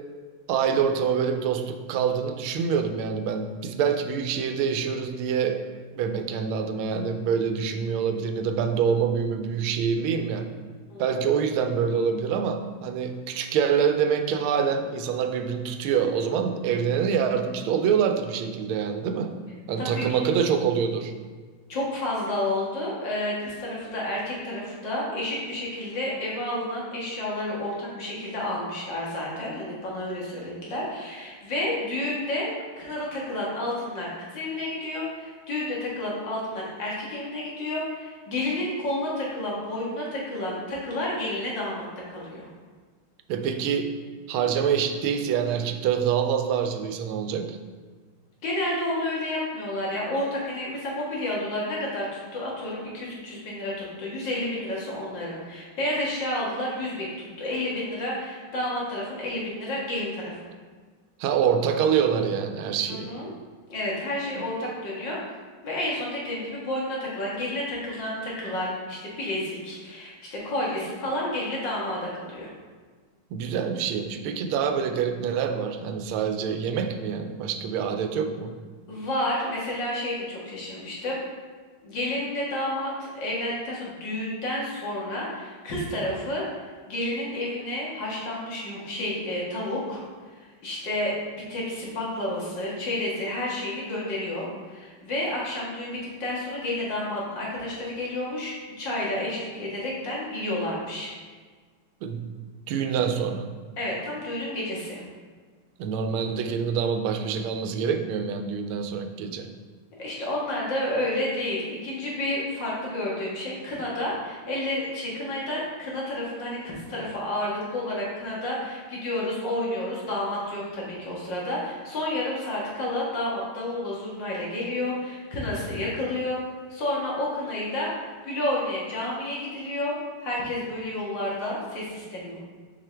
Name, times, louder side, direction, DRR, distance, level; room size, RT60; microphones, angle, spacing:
voice 1, 0.5-5.6 6.0-10.5 11.0-19.3 19.7-21.1 43.3-44.0 44.3-47.6 61.2-63.1 73.3-78.5 102.0-102.3 102.7-103.5 105.8-109.5, right 7 dB, 90° right, 7 dB, 1.4 m, -26 dB
voice 2, 21.7-42.5 48.4-60.4 62.9-63.3 63.7-65.2 65.6-72.5 78.9-81.2 81.8-86.4 86.8-90.0 90.4-101.1 103.8-105.0 110.0-126.4 126.7-132.4, left 1 dB, 60° left, -5 dB, 2.2 m, -30 dB
7.5 x 4.7 x 3.3 m, 1.5 s
omnidirectional pair, 2.2 m